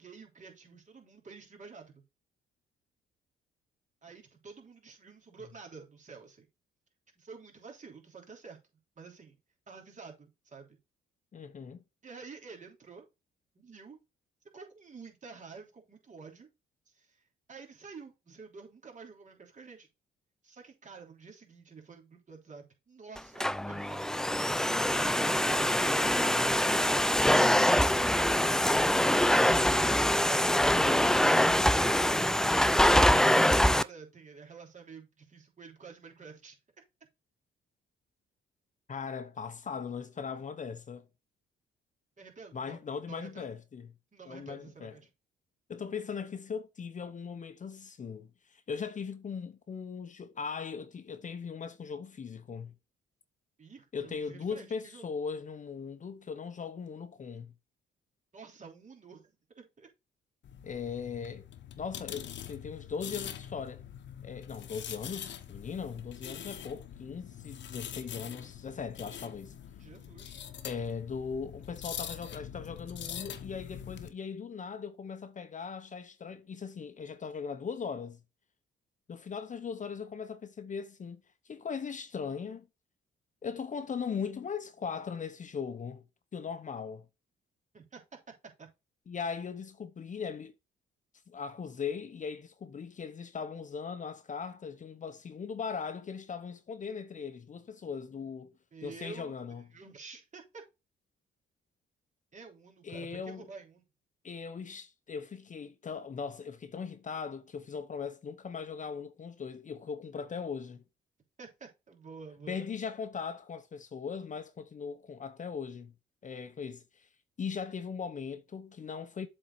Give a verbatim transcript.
bloqueio criativo de todo mundo pra ele destruir mais rápido. Aí, tipo, todo mundo destruiu, não sobrou nada no céu, assim. Tipo, foi muito vacilo, eu tô falando que tá certo. Mas assim, tava avisado, sabe? Uhum. E aí ele entrou, viu, ficou com muita raiva, ficou com muito ódio. Aí ele saiu do servidor, nunca mais jogou Minecraft com a gente. Só que, cara, no dia seguinte ele foi no grupo do WhatsApp. Nossa! Tem a relação meio difícil com ele por causa de Minecraft. Cara, é passado, não esperava uma dessa. Me arrependo? Mas não de não Minecraft. Não, não de Minecraft. Eu tô pensando aqui se eu tive algum momento assim. Eu já tive com... com ah, eu, eu tive um, mas com jogo físico. Ih, eu tenho duas pessoas no mundo que eu não jogo Uno com. Nossa, Uno? É... Nossa, eu tenho uns doze anos de história. É, não, doze anos? Menino, doze anos é pouco. quinze, dezesseis anos, dezessete, eu acho, talvez. Jesus. É, do, o pessoal tava jogando, a gente tava jogando Uno, e aí depois, e aí do nada eu começo a pegar, achar estranho. Isso assim, eu já tava jogando há duas horas. No final dessas duas horas eu começo a perceber assim, que coisa estranha. Eu tô contando muito mais quatro nesse jogo que o normal. E aí eu descobri, né, me acusei, e aí descobri que eles estavam usando as cartas de um segundo baralho que eles estavam escondendo entre eles, duas pessoas, do eu sei jogando. É Uno, cara, eu, por que roubar Uno? Eu, eu fiquei tão, nossa, eu fiquei tão irritado que eu fiz uma promessa de nunca mais jogar Uno com os dois, e eu, eu cumpro até hoje. Boa, boa. Perdi já contato com as pessoas, mas continuo com, até hoje é, com isso. E já teve um momento que não foi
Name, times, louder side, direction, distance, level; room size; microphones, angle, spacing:
voice 1, 0.0-1.9 4.0-6.5 7.2-8.6 9.0-9.4 9.7-10.8 12.0-13.0 13.6-14.0 14.5-16.5 16.9-17.2 17.5-19.9 20.4-24.2 31.3-36.6 42.2-42.8 43.1-43.5 44.1-45.1 53.6-55.0 58.3-59.3 59.6-59.9 69.8-70.4 87.7-88.0 88.6-88.7 98.7-99.4 99.7-100.6 102.3-103.8 111.4-112.7, right 5 dB, 40° right, 3.4 m, -49 dB
voice 2, 11.3-11.8 30.7-31.3 38.9-41.1 42.5-43.9 44.3-45.0 45.7-52.7 53.9-57.5 60.6-61.5 61.8-63.8 64.2-69.6 70.6-78.2 79.1-82.7 83.4-86.0 86.3-87.1 89.1-90.5 91.3-98.5 98.8-99.7 102.8-103.5 104.2-110.8 112.5-115.9 116.2-117.1 117.4-119.3, left 6 dB, 40° left, 0.9 m, -39 dB
Domestic sounds home sounds, 23.2-33.8, left 1 dB, 5° left, 0.4 m, -24 dB
sound 1, 60.4-74.1, left 9 dB, 65° left, 1.1 m, -44 dB
7.6 x 4.4 x 4.1 m
cardioid pair, 90°, 20 cm